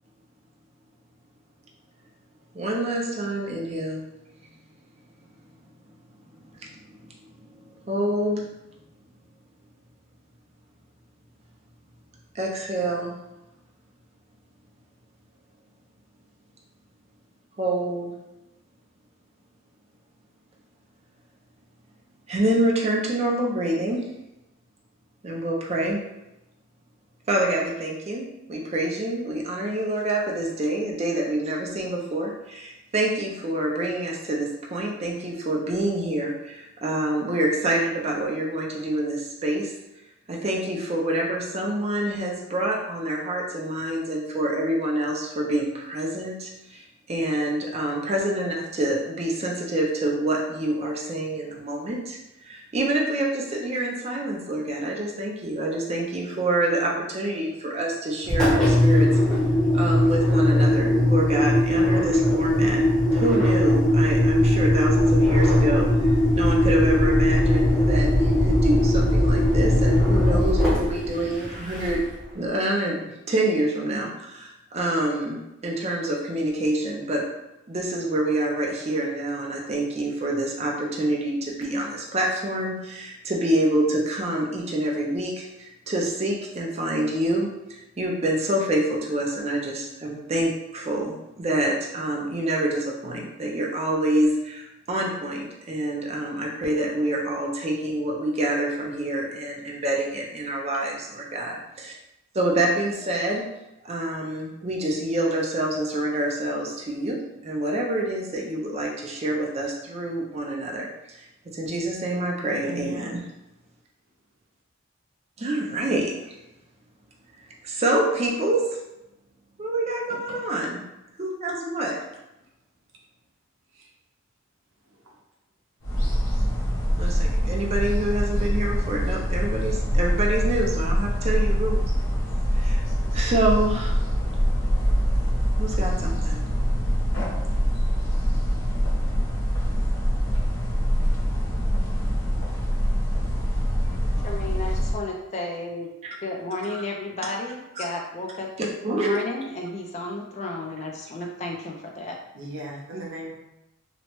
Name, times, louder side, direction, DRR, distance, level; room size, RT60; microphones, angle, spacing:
voice 1, 2.5-4.0 6.4-8.5 12.3-13.1 17.6-18.1 22.3-24.1 25.2-26.0 27.3-39.7 40.3-59.1 59.7-62.8 63.1-72.0 72.3-77.2 77.7-101.9 102.3-103.4 103.8-113.2 115.4-116.4 117.6-118.8 119.6-120.8 121.2-122.0 127.0-131.8 132.5-132.8 133.1-134.0 135.6-136.4 147.8-147.9 148.8-149.2, right 1 dB, 30° right, -1 dB, 0.4 m, -27 dB
Engine, 58.2-72.2, left 1 dB, 5° left, 0.7 m, -20 dB
voice 2, 112.6-113.1 120.3-120.4 152.4-153.4, right 2 dB, 75° right, -2 dB, 0.7 m, -36 dB
sound 1, 125.8-145.0, equal, 75° left, 0.7 m, -24 dB
voice 3, 144.2-152.2, left 2 dB, 35° left, 1 dB, 0.4 m, -33 dB
2.9 x 2.1 x 2.9 m, 0.91 s
head